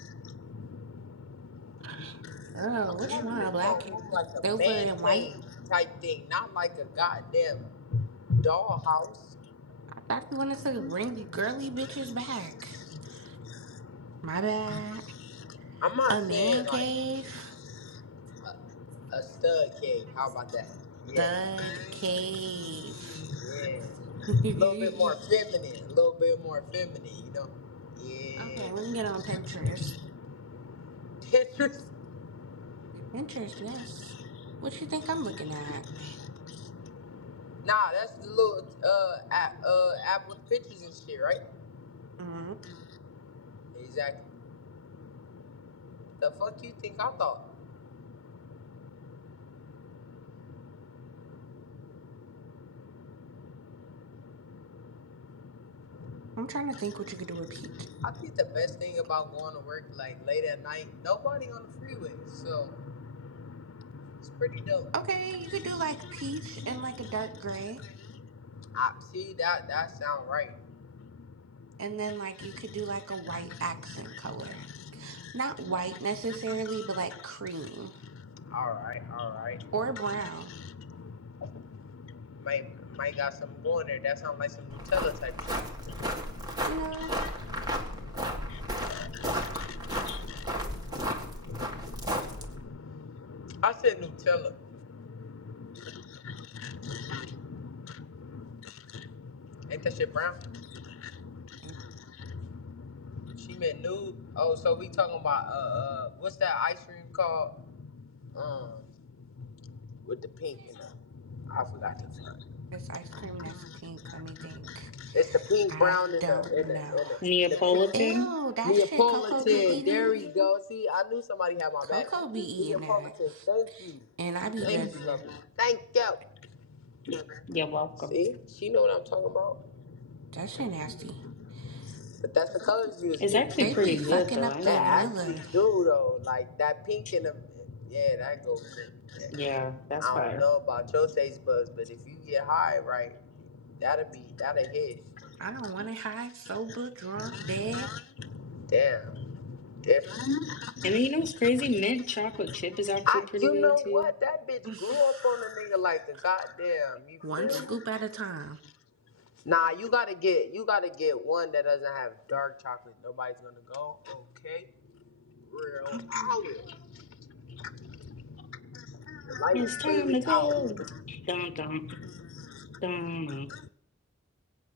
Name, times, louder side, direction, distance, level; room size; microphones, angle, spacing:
voice 1, 0.0-9.5 10.5-14.4 14.7-64.9 65.5-76.0 76.3-77.2 77.5-79.7 80.1-97.7 98.3-99.3 99.7-102.3 103.2-117.9 118.6-124.1 124.4-127.6 128.1-134.1 134.6-145.9 146.7-146.8 147.2-151.7 152.3-158.0 159.4-164.7 165.4-173.7, left 6 dB, 75° left, 0.5 m, -32 dB
voice 2, 1.8-2.2 2.5-3.7 4.4-5.3 10.1-12.8 13.1-13.4 14.2-15.0 16.1-17.6 21.2-23.2 24.3-25.1 28.4-29.9 33.1-34.1 34.6-36.2 42.2-42.5 56.4-57.7 64.9-67.8 71.8-74.7 74.9-78.0 79.7-80.5 86.7-87.1 101.6-101.7 112.7-115.2 115.7-115.9 116.2-117.2 117.9-120.1 121.9-123.1 124.2-125.2 130.3-131.3 131.5-132.0 133.6-135.4 145.4-147.9 154.6-155.0 157.2-158.6 165.9-166.3, right 4 dB, 80° right, 1.0 m, -34 dB
sound 1, 84.7-92.6, equal, 20° right, 1.9 m, -34 dB
voice 3, 117.2-118.3 127.5-128.1 133.2-135.1 139.3-140.4 150.8-153.0 153.4-154.0 169.5-170.8 171.1-171.8 172.8-173.5, left 3 dB, 40° left, 0.8 m, -28 dB
22.0 x 8.5 x 6.8 m
head